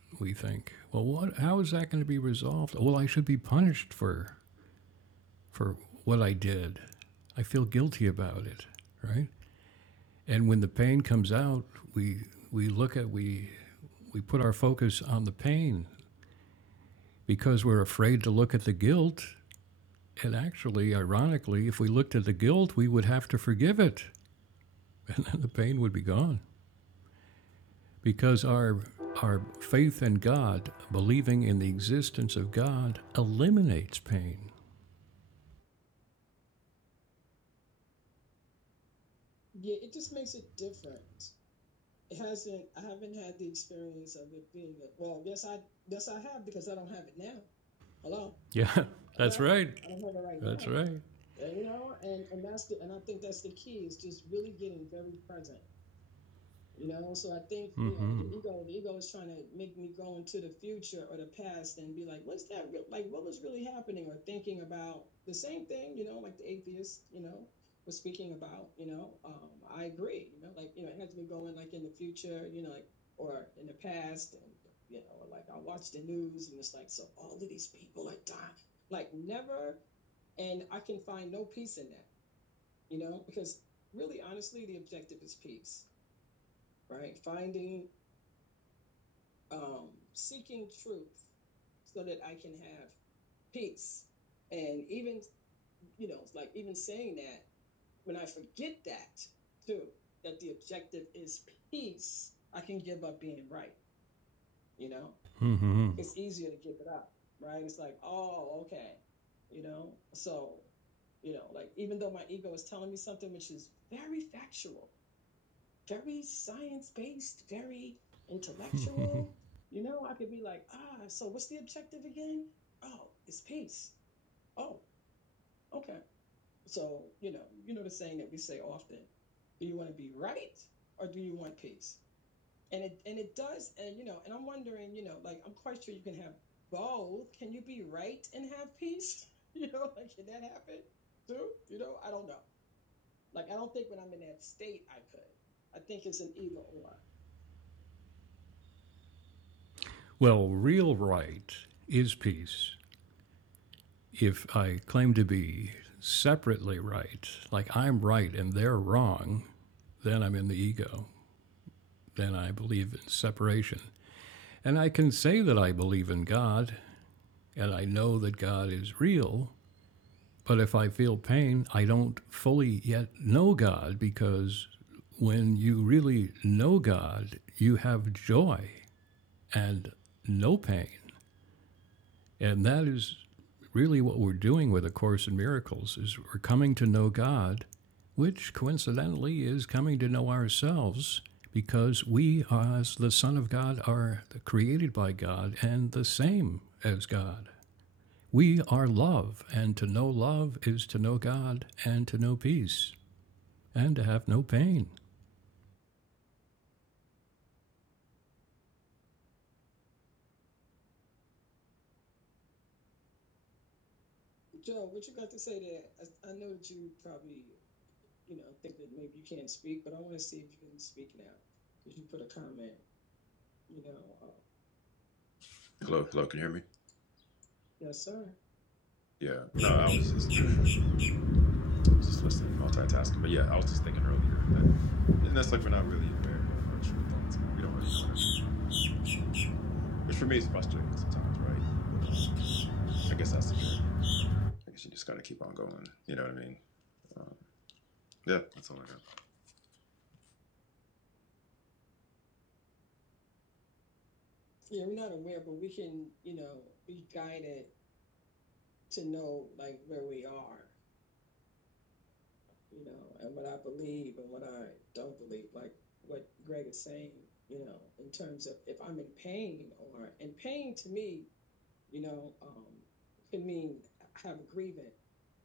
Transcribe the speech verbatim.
We think, well, what? How is that going to be resolved? Well, I should be punished for for what I did. I feel guilty about it, right? And when the pain comes out, we we look at we we put our focus on the pain because we're afraid to look at the guilt. And actually, ironically, if we looked at the guilt, we would have to forgive it, and then the pain would be gone. Because our our faith in God, believing in the existence of God, eliminates pain. Yeah, it just makes it different. It hasn't. I haven't had the experience of it being. A, well, yes, I yes I have because I don't have it now. Hello. Yeah, that's I right. I don't have it right that's now. That's right. And, you know, and and that's the and I think that's the key is just really getting very present. You know, so I think you mm-hmm. know, the ego, the ego is trying to make me go into the future or the past and be like, what's that? Like, what was really happening? Or thinking about the same thing, you know, like the atheist, you know, was speaking about, you know, um, I agree, you know, like, you know, it has to be going like in the future, you know, like, or in the past. And, you know, like I watch the news and it's like, so all of these people are dying, like never. And I can find no peace in that, you know, because really, honestly, the objective is peace. Right, finding, um, seeking truth, so that I can have peace, and even, you know, like even saying that, when I forget that too, that the objective is peace, I can give up being right. You know, mm-hmm. It's easier to give it up, right? It's like, oh, okay, you know, so, you know, like even though my ego is telling me something which is very factual. Very science-based, very intellectual. You know, I could be like, ah, so what's the objective again? Oh, it's peace. Oh, okay. So, you know, you know the saying that we say often, do you want to be right or do you want peace? And it and it does, and you know, and I'm wondering, you know, like I'm quite sure you can have both. Can you be right and have peace? You know, like can that happen too? You know, I don't know. Like I don't think when I'm in that state I could. I think it's an either or. Well, real right is peace. If I claim to be separately right, like I'm right and they're wrong, then I'm in the ego. Then I believe in separation. And I can say that I believe in God, and I know that God is real, but if I feel pain, I don't fully yet know God, because when you really know God, you have joy and no pain. And that is really what we're doing with A Course in Miracles, is we're coming to know God, which coincidentally is coming to know ourselves, because we, as the Son of God, are created by God and the same as God. We are love, and to know love is to know God and to know peace and to have no pain. Joe, what you got to say there? I, I know that you probably, you know, think that maybe you can't speak, but I want to see if you can speak now, because you put a comment, you know. Uh, hello, hello, can you hear me? Yes, sir. Yeah, no, I was just, just listening, multitasking, but yeah, I was just thinking earlier that, and that's like we're not really aware of our true thoughts. We don't really know. Which for me is frustrating sometimes, right? I guess that's the thing. I guess you just got to keep on going. You know what I mean? Um, yeah, that's all I got. Yeah, we're not aware, but we can, you know, be guided to know, like, where we are. You know, and what I believe and what I don't believe. Like what Greg is saying, you know, in terms of if I'm in pain or, and pain to me, you know, um, can mean I have a grievance,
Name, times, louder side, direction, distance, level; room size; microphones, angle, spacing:
voice 1, 0.1-4.4 5.5-6.9 7.4-8.7 9.0-9.3 10.3-11.6 11.9-13.7 14.0-15.9 17.3-19.3 20.2-24.1 25.1-26.4 28.0-30.6 30.9-34.5 48.5-49.7 50.4-51.0 57.8-58.3 105.4-106.0 118.7-119.2 149.8-152.8 154.1-159.5 160.0-161.1 162.2-167.0 167.6-169.5 170.5-178.8 179.5-179.9 180.2-181.0 182.4-183.2 183.7-187.6 188.2-191.2 191.5-197.4 198.3-202.9 203.7-204.9, right 6 dB, 65° right, 0.3 m, -29 dB
sound 1, 29.0-33.4, left 2 dB, ahead, 2.7 m, -50 dB
voice 2, 39.5-41.3 42.1-47.5 48.0-48.3 49.2-49.5 49.8-50.7 51.4-55.6 56.7-67.5 67.9-72.8 73.2-74.5 74.9-78.6 78.9-79.8 80.4-82.0 82.9-83.5 83.9-85.8 86.9-87.9 89.5-91.1 91.9-92.9 93.5-94.0 94.5-95.3 95.8-97.4 98.1-99.3 99.6-99.9 100.2-103.7 104.8-105.1 106.0-107.1 107.4-109.0 109.5-110.6 111.2-114.9 115.9-117.9 118.3-119.3 119.7-122.5 122.8-123.9 124.6-124.8 125.7-126.0 126.7-129.1 129.6-130.7 131.0-132.0 132.7-136.4 136.7-139.3 139.5-140.8 141.3-142.4 143.3-145.3 145.7-147.0 214.6-217.6 218.3-221.4 221.9-222.8 223.7-224.3 227.8-228.3 254.7-257.7 258.9-260.7 262.7-265.7 266.0-271.3 271.9-272.8 273.3-273.9 274.1-274.9, left 2 dB, 35° left, 1.1 m, -44 dB
voice 3, 225.4-226.6 229.2-230.8 232.0-234.7 234.9-238.5 240.1-241.6 241.9-242.4 243.1-243.9 244.7-246.6 247.2-247.3 248.3-249.1, left 3 dB, 90° left, 1.0 m, -37 dB
sound 2, 229.5-244.5, left 2 dB, 70° left, 1.1 m, -29 dB
9.8 x 4.9 x 4.5 m
head